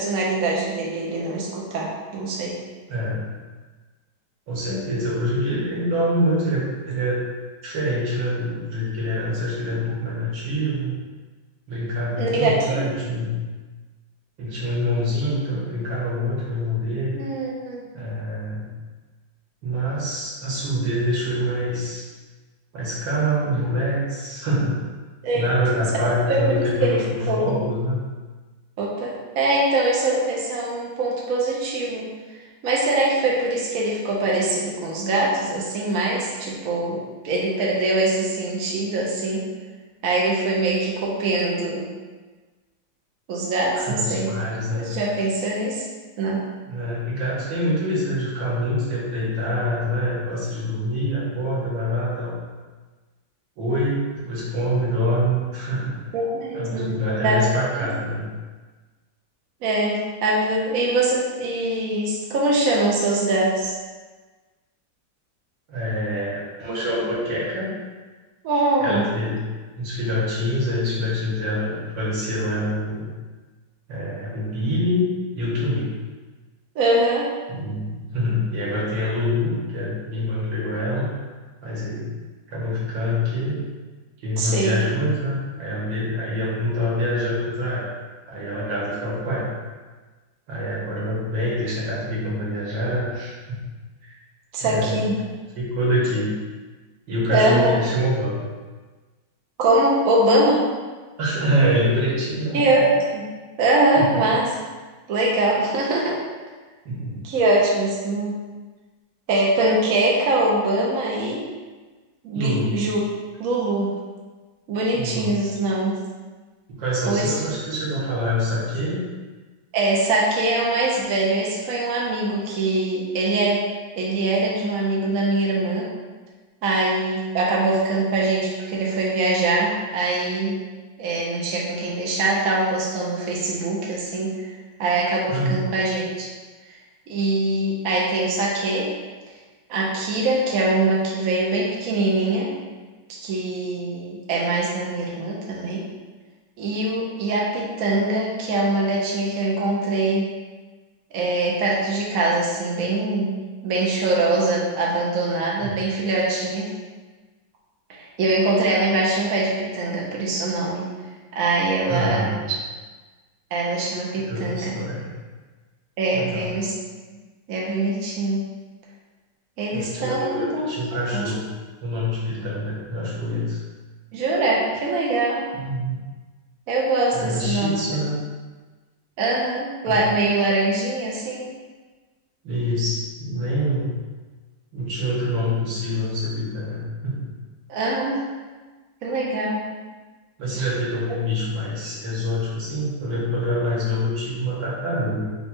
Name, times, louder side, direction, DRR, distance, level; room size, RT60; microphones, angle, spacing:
voice 1, 0.0-2.6 12.2-12.9 17.1-17.8 25.2-25.5 26.3-27.0 27.3-27.5 28.8-32.1 32.6-39.5 40.0-41.8 43.3-44.3 44.7-45.8 46.2-46.4 56.1-57.4 57.8-57.9 59.6-63.7 68.4-69.0 76.7-77.3 84.4-84.8 94.5-95.2 97.3-97.7 99.6-100.6 102.5-103.2 103.6-104.5 105.1-106.2 107.2-108.4 109.3-111.5 112.2-113.0 113.4-113.9 114.7-116.0 117.0-117.3 119.7-123.6 124.0-125.9 126.6-130.6 131.0-134.3 134.8-136.3 137.1-138.9 139.7-142.5 143.1-145.8 146.6-150.3 151.1-153.4 153.6-156.7 157.9-160.9 161.3-162.3 163.5-164.7 166.0-166.7 167.5-168.4 169.6-171.2 174.1-175.5 176.7-177.8 179.2-181.5 187.7-188.2 189.0-189.6, right 2 dB, 60° right, -4 dB, 1.0 m, -23 dB
voice 2, 2.9-3.3 4.5-7.2 7.6-10.9 11.7-13.3 14.4-17.2 17.9-18.7 19.6-22.1 22.7-24.8 25.3-28.0 43.8-44.9 46.7-52.4 53.6-55.9 56.5-58.3 65.7-67.7 68.8-69.4 69.8-73.1 73.9-75.0 75.3-75.9 77.5-81.1 81.6-82.1 82.5-83.6 84.2-87.9 88.3-89.5 90.5-93.6 94.6-95.1 95.6-96.3 97.1-98.5 101.2-102.8 104.0-104.2 106.9-107.3 112.3-112.8 114.9-115.3 116.8-119.0 135.3-135.7 155.6-155.7 161.9-162.5 164.1-165.1 166.1-166.5 169.7-171.5 171.8-173.6 175.6-176.0 177.1-178.1 179.8-180.0 182.4-184.0 184.7-187.3 190.4-195.3, equal, 85° right, -5 dB, 1.9 m, -25 dB
4.3 x 2.3 x 4.4 m, 1.3 s
omnidirectional pair, 2.0 m